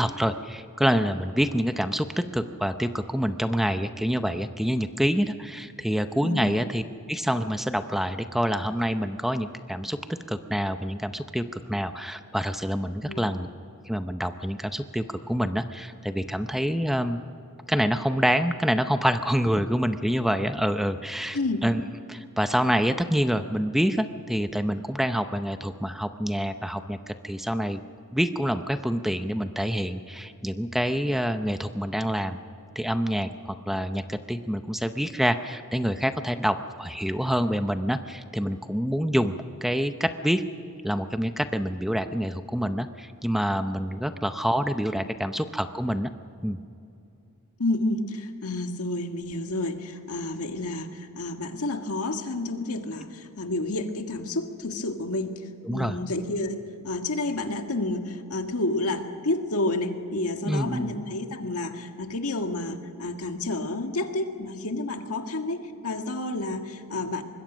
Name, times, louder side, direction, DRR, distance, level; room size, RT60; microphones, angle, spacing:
voice 1, 0.0-6.8 7.1-10.0 10.3-13.5 13.9-17.2 17.7-21.8 22.1-27.8 28.1-32.4 32.8-40.4 40.8-46.1 46.4-46.6 55.7-56.0 60.4-60.9, equal, ahead, 9 dB, 0.6 m, -27 dB
voice 2, 21.3-21.7 45.0-45.1 47.6-55.4 55.7-67.2, left 2 dB, 75° left, 5 dB, 1.8 m, -30 dB
24.5 x 21.0 x 6.2 m, 2.7 s
head